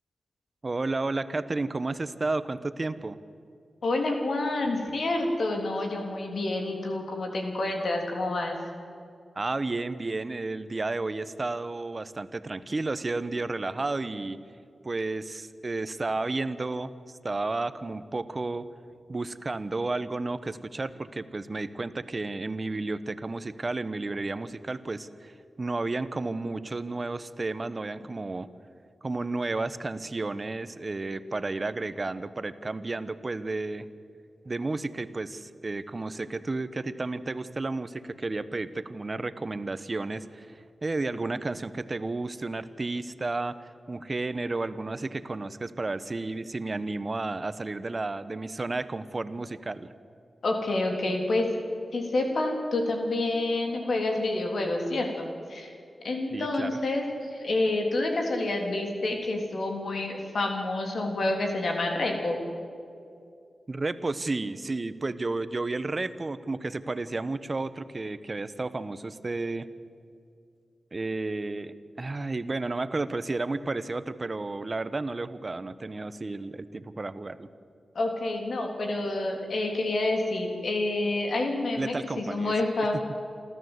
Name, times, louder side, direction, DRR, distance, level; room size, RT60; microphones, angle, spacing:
voice 1, 0.6-3.2 9.4-14.4 14.8-16.9 17.2-18.7 19.1-28.5 29.0-33.9 34.4-43.5 43.9-49.9 56.3-56.8 63.7-69.7 70.9-77.5 81.8-82.5 82.9-83.0, right 3 dB, 45° right, 14 dB, 1.1 m, -32 dB
voice 2, 3.8-8.6 50.4-51.5 51.9-55.7 56.0-62.4 78.0-83.0, left 2 dB, 75° left, 2 dB, 3.4 m, -28 dB
27.5 x 13.5 x 8.1 m, 2.4 s
cardioid pair, 40°, 0 cm